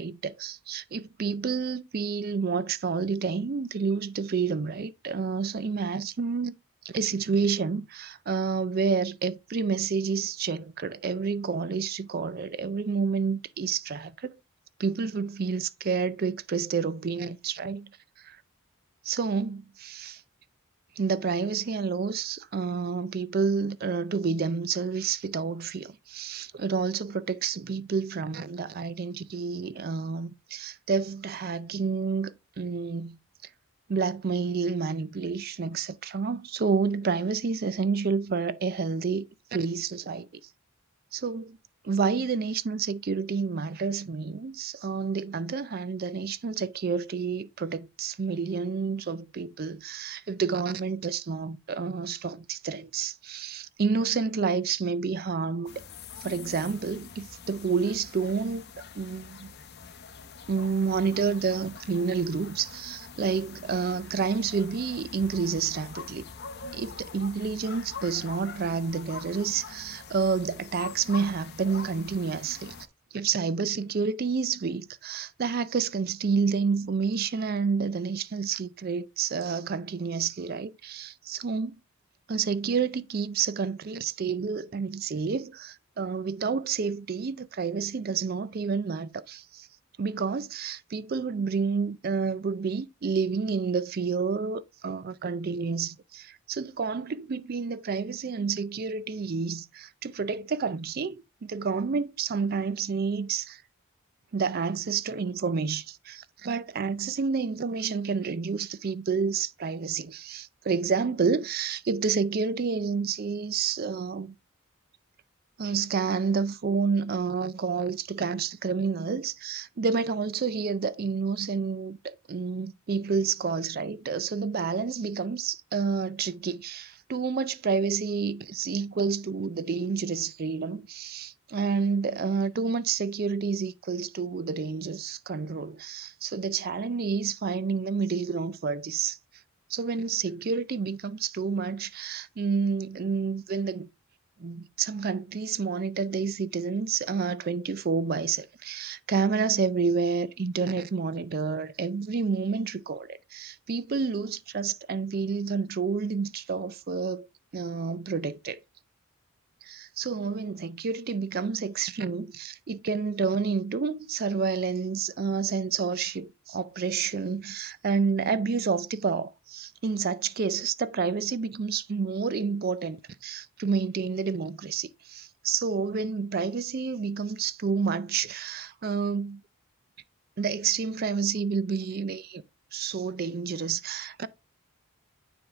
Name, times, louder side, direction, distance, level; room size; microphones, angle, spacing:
voice 1, 0.0-6.5 6.8-14.3 14.8-17.9 18.2-18.4 19.0-20.2 21.0-33.2 33.9-40.3 41.1-41.6 41.8-55.7 56.2-58.6 58.9-59.5 60.5-66.2 66.7-72.7 73.1-81.7 82.3-89.7 90.0-103.6 104.3-114.3 115.6-139.2 139.7-143.9 144.4-157.3 157.5-158.6 159.6-179.4 180.4-182.4 182.7-184.3, right 5 dB, 45° right, 0.4 m, -29 dB
sound 1, 55.7-72.9, left 5 dB, 50° left, 0.8 m, -44 dB
9.5 x 3.6 x 3.4 m
head